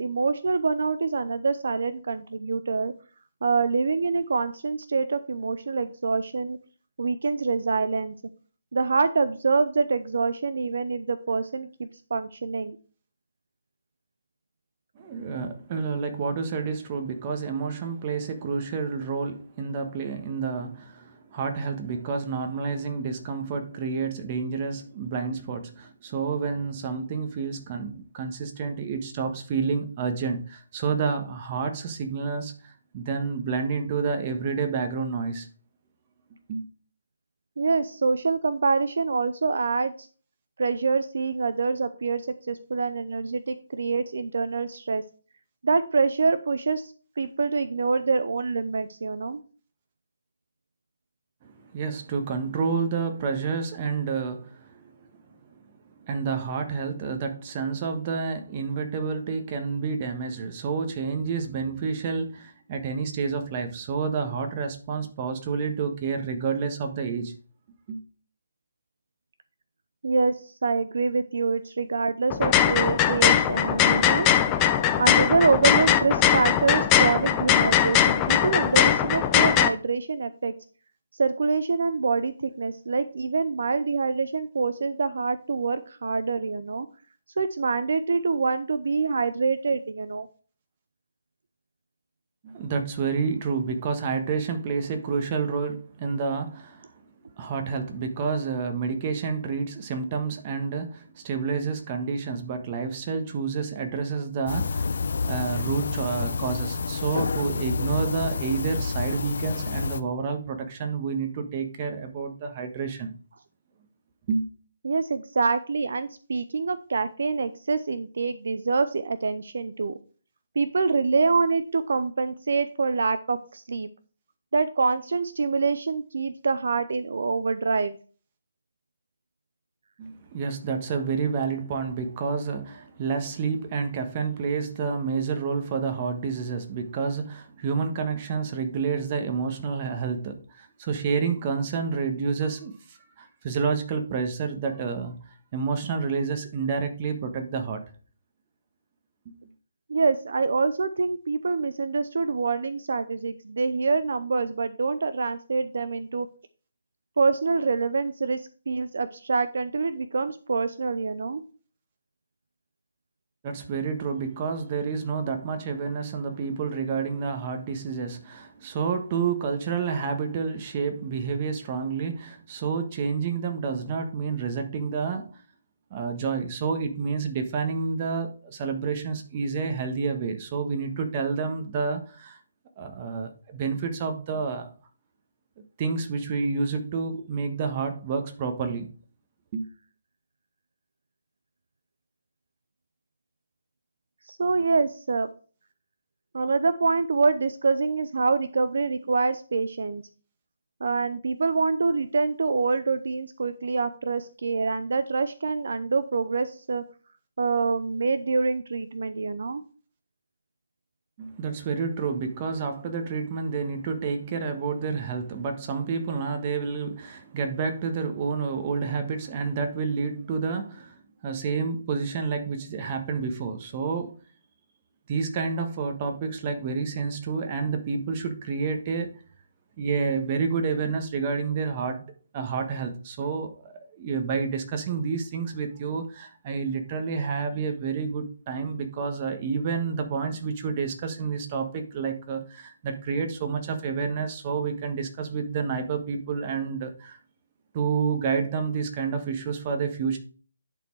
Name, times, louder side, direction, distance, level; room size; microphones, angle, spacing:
voice 1, 0.0-2.9 3.4-6.6 7.0-8.1 8.7-12.8 37.6-40.1 40.6-42.2 42.5-45.0 45.6-49.4 70.0-74.3 75.0-80.5 81.2-86.9 87.4-90.3 114.8-120.0 120.6-123.9 124.5-128.0 149.9-156.3 157.2-158.4 158.7-161.4 194.3-195.3 196.3-200.0 200.8-206.8 207.4-209.6, right 4 dB, 70° right, 0.6 m, -25 dB
voice 2, 14.9-35.5 36.5-36.6 51.4-55.2 56.0-67.3 67.9-68.0 92.4-96.9 97.4-104.9 105.2-113.1 114.3-114.4 130.0-145.1 145.5-147.8 163.4-175.4 175.9-182.4 182.8-184.7 185.8-188.9 189.5-189.6 211.2-224.1 225.1-229.1 229.8-232.0 232.3-247.2 247.7-250.2, right 5 dB, 30° right, 1.4 m, -29 dB
sound 1, 72.3-79.7, left 10 dB, 20° left, 0.6 m, -21 dB
sound 2, 104.5-110.0, left 4 dB, 60° left, 0.7 m, -29 dB
10.5 x 4.3 x 4.7 m
figure-of-eight pair, 155°, 0 cm